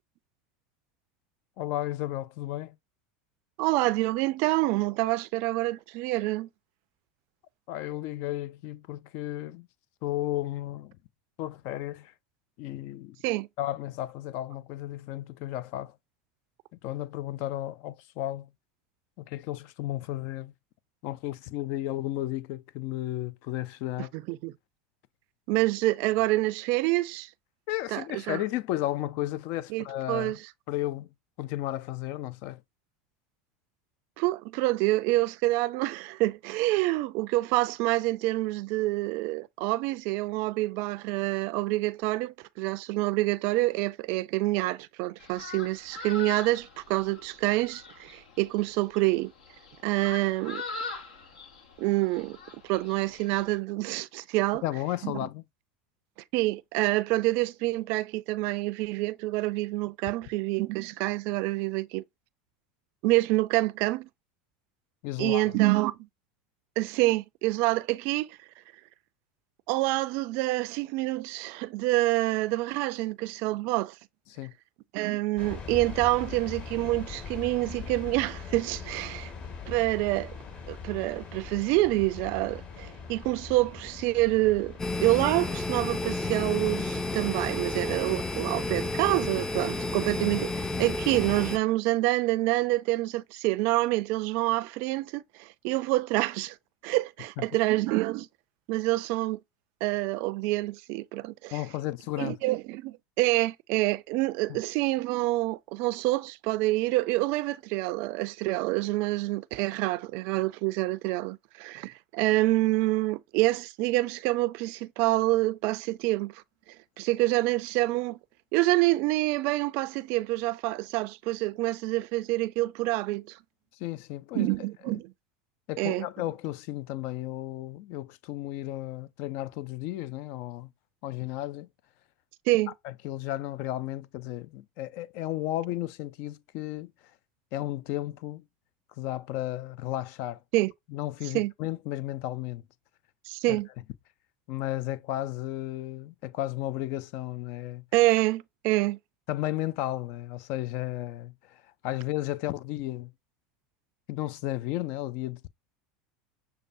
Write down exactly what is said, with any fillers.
Olá, Isabel, tudo bem? Olá, Diogo. Então, não estava à espera agora de te ver. Ah, eu liguei aqui porque estou estou de férias e Sim. estava a pensar fazer alguma coisa diferente do que eu já faço. Então ando a perguntar ao, ao pessoal o que é que eles costumam fazer. Não sei se tinhas aí alguma dica que me pudesses dar. Mas eh, agora nas férias, É, assim, tá, nas já. férias e depois alguma coisa que desse E para, depois, para eu continuar a fazer, não sei. pô, pronto, eu, eu se calhar não- o que eu faço mais em termos de hobbies é um hobby barra obrigatório, porque já se tornou obrigatório, é, é caminhar. Pronto, faço imensas caminhadas por causa dos cães e começou por aí. Ahm, hum, Pronto, não é assim nada de de especial. É bom, é saudável. Sim, ah, pronto, eu desde que vim para aqui também viver, porque agora vivo no campo, vivi em Cascais, agora vivo aqui mesmo no campo campo, e Isolado. então, assim, isolado aqui ao lado de cinco minutos de- da barragem de Castelo de Bode. Sim. Um, e então temos aqui muitos caminhos e caminhadas para, para, para fazer e já e começou por ser eu lá costumava passeá-los também, mas era lá ao pé de casa, pronto, completamente. Aqui nós vamos andando, andando até nos apetecer. Normalmente eles vão à frente e eu vou atrás, atrás deles, mas eles são uh, obedientes e pronto. Vão fazer de segurança. É, é, sim, vão, vão soltos, podem ir. Eu, eu levo a trela, as trelas, mas é raro, é raro utilizar a trela. Um, esse, digamos que é o meu principal passatempo. Por isso é que eu já nem chamo. Eu já nem, nem é bem um passatempo, eu já faço, sabes, depois começas a fazer aquilo por hábito. Sim, sim, pois é, é, co- É, é o que eu sinto também. Eu, eu costumo ir a treinar todos os dias, né, ao, ao ginásio. sim, Aquilo já não realmente, quer dizer, é, é é um hobby no sentido que é um tempo que dá para relaxar, sim, não sim, fisicamente, mas mentalmente. sim. Mas é quase, é quase uma obrigação, né? É, é, Também mental, né? Ou seja, às vezes até o dia que não se deve ir, né? O dia de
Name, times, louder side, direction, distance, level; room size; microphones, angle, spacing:
voice 1, 1.6-2.7 7.7-9.7 10.0-11.0 11.4-12.1 12.6-13.2 13.6-15.9 16.8-18.5 19.2-20.5 21.0-24.1 27.7-30.4 30.7-31.1 31.4-32.6 54.6-55.4 65.0-65.6 74.3-74.5 97.4-97.5 101.5-102.4 104.5-104.6 123.8-124.5 124.9-125.0 125.7-130.7 131.0-131.7 132.8-136.9 137.5-138.4 139.0-140.4 140.9-142.6 143.5-143.6 144.5-147.8 149.3-153.1 154.1-155.5, left 15 dB, 60° left, 0.4 m, -33 dB
voice 2, 3.6-6.5 13.2-13.5 24.1-24.5 25.5-27.3 27.9-28.4 29.7-30.4 34.2-49.3 49.8-50.6 51.8-52.4 52.6-54.6 55.0-55.1 56.3-62.0 63.0-64.1 65.2-66.0 66.8-68.4 69.7-74.0 74.9-79.3 79.7-80.3 80.7-96.6 96.8-98.3 98.7-99.4 99.8-101.6 102.2-116.3 117.0-118.2 118.5-123.4 124.3-125.1 125.8-126.1 132.5-132.7 140.5-140.7 141.3-141.5 143.3-143.7 147.9-149.0, right 19 dB, 60° right, 0.3 m, -27 dB
sound 1, 45.2-53.6, left 4 dB, 80° left, 1.3 m, -43 dB
Very Long Rainy Woosh Fx, 75.4-86.8, left 5 dB, 35° left, 1.5 m, -42 dB
sound 2, 84.8-91.6, left 2 dB, 10° left, 0.5 m, -31 dB
6.4 x 2.2 x 2.6 m
hypercardioid pair, 95°, 4 cm